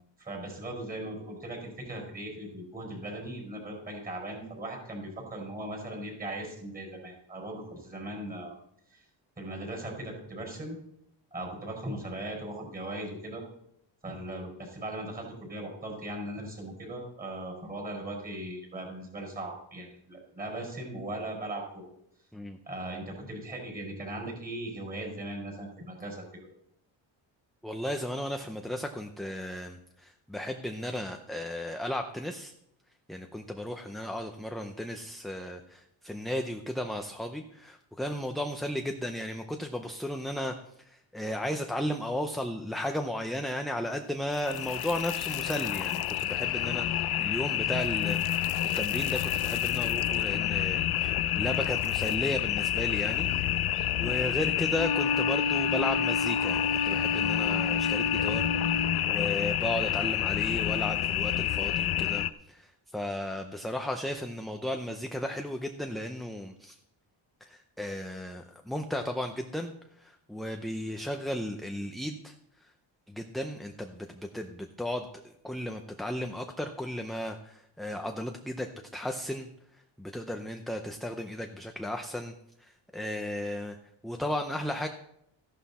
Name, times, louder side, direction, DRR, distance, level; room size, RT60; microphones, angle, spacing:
voice 1, 0.2-8.6 8.9-9.0 9.4-10.8 11.3-13.4 14.0-21.8 22.7-26.2, right 1 dB, 20° right, 1 dB, 5.4 m, -38 dB
voice 2, 27.6-32.5 33.1-48.2 48.8-53.3 53.7-66.8 67.4-72.7 73.1-83.8 84.0-84.9, left 1 dB, ahead, 4 dB, 0.5 m, -35 dB
sound 1, 44.3-62.3, left 12 dB, 55° left, 0.6 m, -29 dB
Wind instrument woodwind instrument, 54.7-59.2, left 3 dB, 70° left, 1.1 m, -31 dB
15.0 x 11.5 x 4.2 m, 0.76 s
wide cardioid pair, 160°, 45 cm